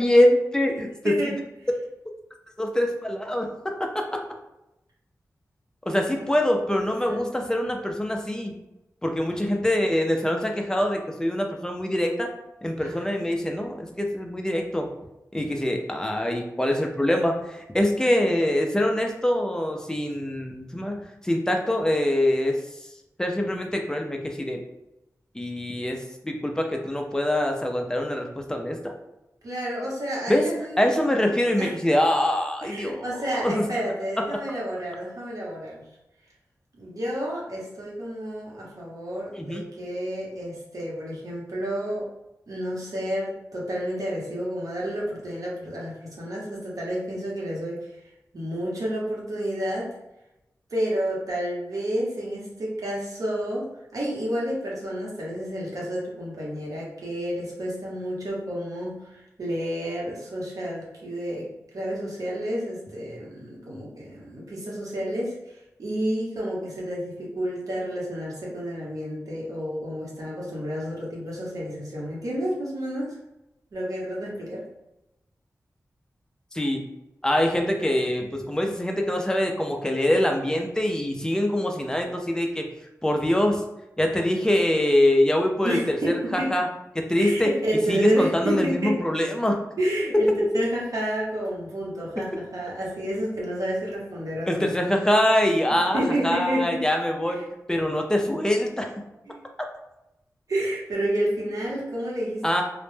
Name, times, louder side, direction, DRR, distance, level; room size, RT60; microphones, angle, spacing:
voice 1, 0.0-1.3 2.6-4.2 5.9-8.5 9.0-12.3 12.6-14.9 15.3-22.6 23.2-24.6 25.3-28.9 30.3-30.5 30.8-33.1 33.4-33.7 34.3-34.4 39.3-39.6 76.5-76.8 77.2-82.7 83.0-83.6 84.0-86.7 86.9-87.5 87.9-89.6 94.5-97.4 97.7-98.9 102.4-102.6, left 1 dB, 10° left, 2 dB, 0.3 m, -24 dB
voice 2, 5.9-6.2 7.1-7.2 12.8-13.2 29.4-30.9 31.6-31.7 32.6-35.8 36.8-42.1 42.5-47.8 48.3-49.9 50.7-53.6 53.9-61.5 61.7-65.4 65.8-73.1 73.7-74.6 85.6-86.6 87.2-89.0 89.8-94.7 95.9-96.8 97.2-97.4 99.3-99.4 100.5-102.4, right 1 dB, 70° right, -5 dB, 0.8 m, -30 dB
2.1 x 2.0 x 3.1 m, 0.90 s
wide cardioid pair, 120°, 6 cm